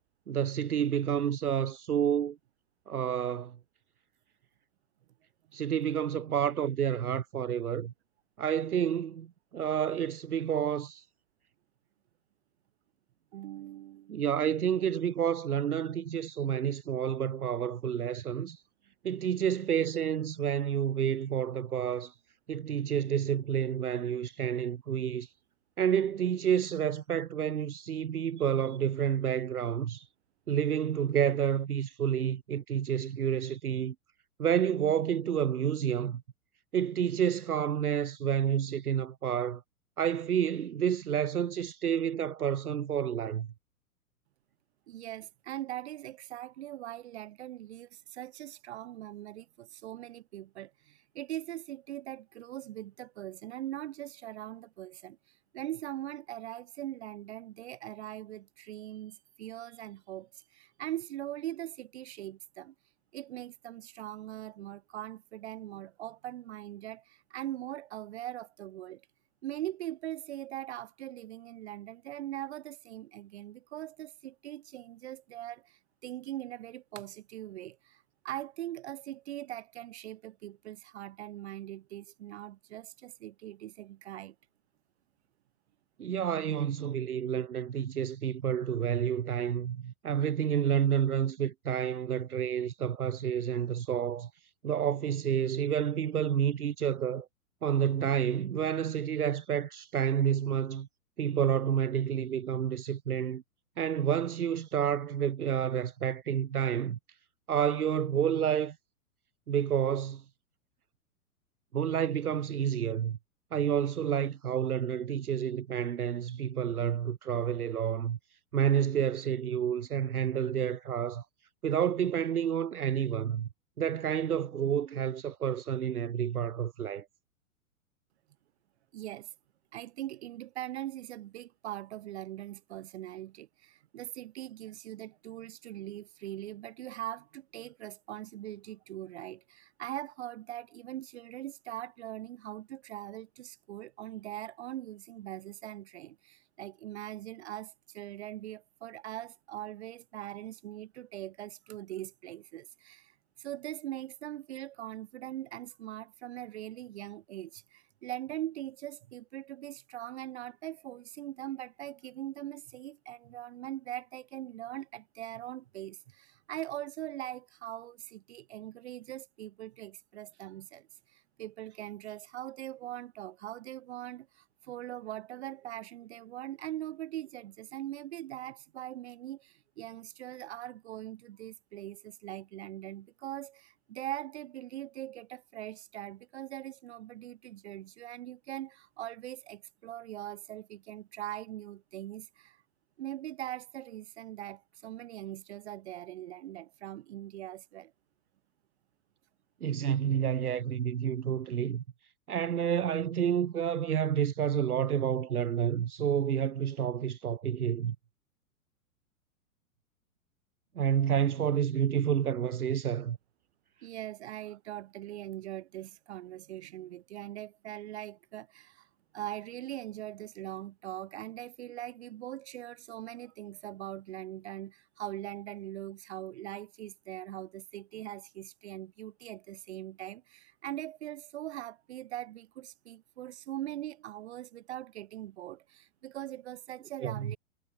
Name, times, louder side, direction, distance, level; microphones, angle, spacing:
voice 1, 0.3-2.4 2.9-3.6 5.5-7.9 8.4-11.0 14.1-18.6 19.0-22.1 22.5-25.3 25.8-30.1 30.5-33.9 34.4-36.2 36.7-39.6 40.0-43.5 86.0-94.3 94.6-97.3 97.6-100.9 101.2-103.4 103.8-107.0 107.5-108.8 109.5-110.2 111.7-113.2 113.5-118.2 118.5-121.2 121.6-123.5 123.8-127.1 199.6-201.8 202.3-208.0 210.8-213.2 237.0-237.3, right 9 dB, 80° right, 0.7 m, -29 dB
voice 2, 13.3-14.2 28.4-28.5 44.9-55.2 55.5-62.7 63.1-69.0 69.4-84.3 128.9-129.3 129.7-153.1 153.4-192.6 193.0-197.9 213.8-218.9 219.1-237.4, right 14 dB, 50° right, 1.3 m, -41 dB
figure-of-eight pair, 110°, 44 cm